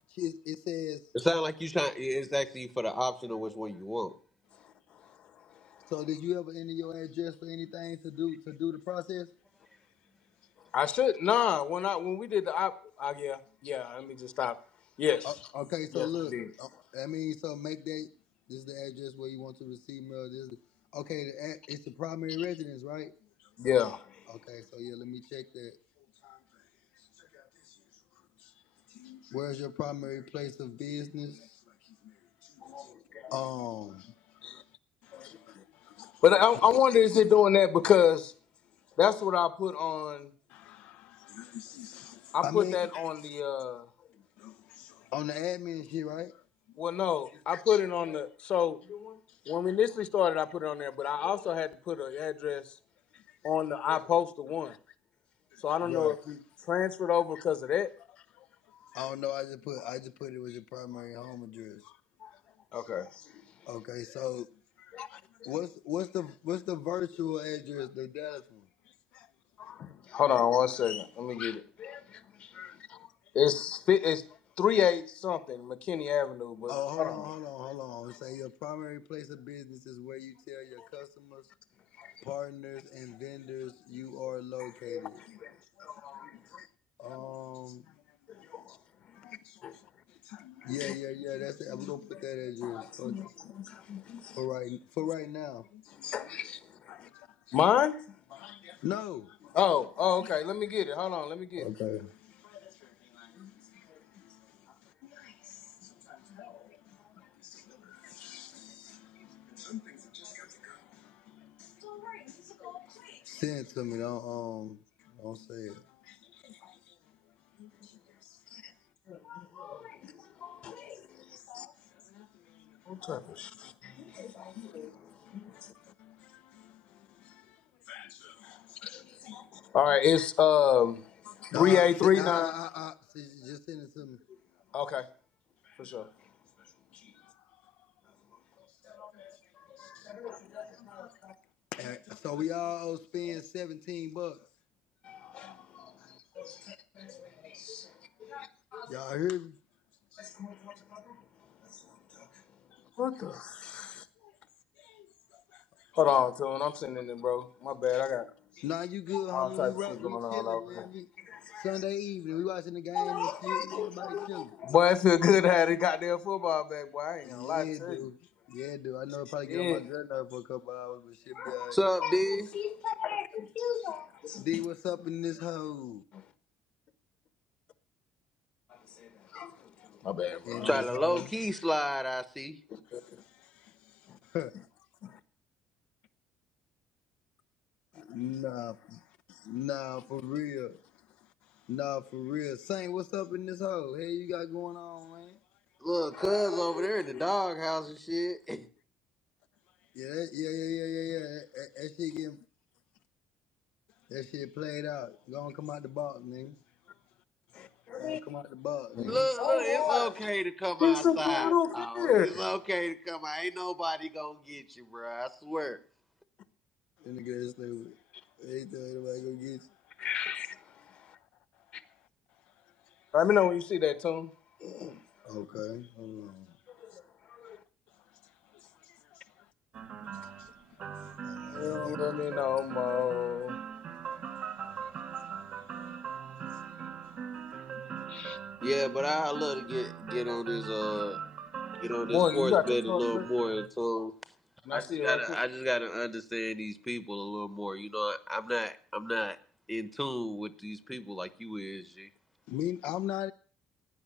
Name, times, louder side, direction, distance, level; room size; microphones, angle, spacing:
voice 1, 0.1-1.1 5.9-9.3 15.2-18.1 18.5-20.6 20.9-23.1 23.4-23.5 24.3-26.7 26.9-28.0 28.4-28.5 28.9-32.9 33.3-34.6 35.0-36.2 40.5-43.4 44.4-46.4 49.3-49.6 53.3-53.4 55.5-56.2 58.3-58.5 58.9-62.0 63.7-64.5 64.8-69.3 69.6-69.7 71.3-71.4 72.6-73.1 76.7-81.4 82.2-86.7 87.0-88.8 89.1-93.6 94.0-96.3 96.9-97.6 98.3-99.6 100.2-100.3 101.6-117.0 117.6-118.4 120.7-124.2 124.6-129.6 131.3-134.2 137.1-137.7 138.6-139.4 139.8-140.1 140.5-141.2 141.7-144.5 146.0-146.1 148.9-149.6 150.1-150.3 152.7-152.8 153.7-153.9 154.2-154.3 154.8-156.0 157.9-158.0 158.6-161.1 161.6-164.5 167.2-168.2 168.5-171.8 174.4-176.0 179.8-179.9 180.4-181.3 182.9-184.0 184.3-184.5 188.1-189.0 189.4-190.8 191.5-195.4 199.9-202.4 204.1-206.6 208.0-209.3 217.0-218.0 218.4-219.9 222.9-223.1 225.2-226.6 228.1-229.5 230.1-232.0 234.1-234.2 234.5-238.2 252.5-253.3, left 12 dB, 85° left, 0.7 m, -39 dB
voice 2, 1.1-4.1 171.7-172.5 180.6-182.6 195.8-198.7 209.1-215.8 238.6-241.2 241.8-244.1 244.7-249.4 249.7-252.1, left 1 dB, 5° left, 1.0 m, -32 dB
voice 3, 10.7-14.6 15.0-15.3 15.9-16.5 23.6-24.0 32.6-32.9 33.1-33.3 34.4-34.6 35.1-35.3 35.5-35.6 36.2-38.3 39.0-40.3 42.3-43.8 46.8-49.2 49.5-52.6 53.4-54.7 55.6-56.4 56.7-57.9 62.2-62.3 62.7-63.2 64.9-65.1 65.4-65.5 69.6-73.0 73.3-74.2 74.6-77.2 82.0-82.1 84.9-85.0 85.4-85.5 85.8-86.6 88.5-88.6 89.6-89.7 90.8-90.9 91.7-91.8 92.6-93.3 93.5-94.4 96.0-96.6 96.9-97.1 97.5-98.0 99.5-101.6 103.4-103.5 106.3-106.4 112.6-112.7 118.5-118.7 119.1-120.1 120.4-121.7 122.9-124.9 125.3-125.4 128.8-129.0 129.3-131.1 131.4-132.5 134.7-135.1 135.8-136.1 138.9-139.1 139.8-141.3 145.0-147.9 148.2-148.5 148.7-149.0 150.2-151.2 152.2-152.3 153.0-154.0 156.0-158.3 159.3-160.6 161.3-161.7 162.9-168.0 169.5-169.8 171.4-171.5 172.0-172.1 172.5-174.5 179.0-179.5 180.0-180.7 182.7-183.0 196.2-197.2 207.5-208.2 209.0-210.1 210.8-212.5 220.0-220.5 223.1-224.3 224.6-225.0 226.8-226.9 227.3-227.6 231.5-233.6 238.1-238.4 242.1-243.2 244.6-245.4, left 9 dB, 55° left, 1.3 m, -29 dB
sound 1, 229.7-243.7, right 8 dB, 50° right, 1.2 m, -41 dB
16.0 x 9.5 x 7.2 m
cardioid pair, 120°, 2 cm